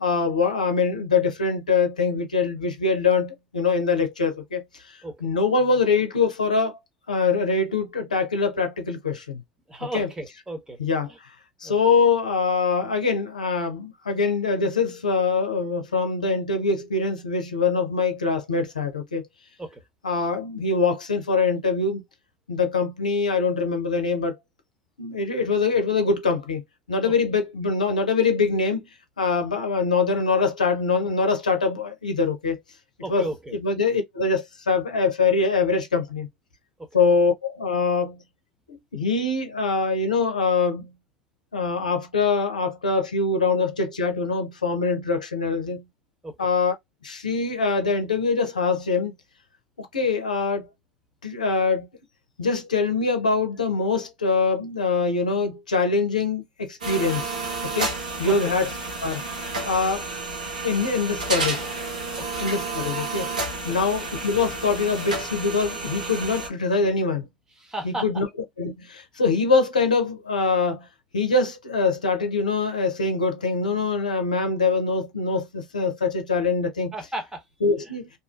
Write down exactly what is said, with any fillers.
uh, wha- I mean, the different uh, things which had, which we had learned, you know, in the lectures. Okay, Okay. no one was ready to for a uh, ready to t- tackle a practical question. Okay, Okay. Okay. yeah. Okay. So uh, again, um, again, uh, this is uh, from the interview experience which one of my classmates had. Okay, Okay. uh, he walks in for an interview. The company, I don't remember the name, but it, it was a, it was a good company. Not a very Okay. big, not, not a very big name. Uh, but uh, not a, not a start, not, not a startup either. Okay, it Okay. was Okay. it was a, it was just a, a very average company. Okay. So uh, he, uh, you know, uh, uh, after after a few rounds of chit chat, you know, formal introduction and everything, Okay. uh, she uh, the interviewer just asked him, okay, uh, t- uh, just tell me about the most uh, uh, you know challenging experience, okay, you have Okay. had so far, uh, in in this college, Okay. in this college. Okay, now he was caught in a big soup because he could not criticize anyone. He could not. So he was kind of uh, he just uh, started, you know, uh, saying good things. No, no, no, ma'am, there was no no s- s- such a challenge, nothing. So, see,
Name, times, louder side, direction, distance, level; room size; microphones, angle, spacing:
voice 1, 0.0-6.8 7.1-9.4 9.9-10.1 10.8-11.1 11.6-19.2 20.0-22.0 22.5-24.4 25.0-26.6 26.9-28.9 29.2-32.6 33.1-33.3 33.5-36.3 36.9-38.2 38.7-40.9 41.5-45.8 46.4-46.7 47.0-49.1 49.8-50.7 51.2-51.9 52.4-57.3 57.6-57.9 58.2-58.7 59.0-59.2 59.7-60.0 60.6-61.7 62.4-63.3 63.6-67.3 67.8-68.3 68.6-70.9 71.1-76.9 77.6-78.1, left 4 dB, 85° left, 0.6 m, -23 dB
voice 2, 9.7-10.8 11.1-11.2 11.6-11.8 19.6-19.8 27.0-27.1 33.0-33.5 46.2-46.5 58.3-58.4 62.2-62.4 62.9-63.1 67.6-68.1 76.9-77.4 77.8-77.9, right 1 dB, 15° right, 1.1 m, -34 dB
sound 1, 56.8-66.5, right 3 dB, 85° right, 0.8 m, -31 dB
2.6 x 2.4 x 2.3 m
figure-of-eight pair, 70°, 4 cm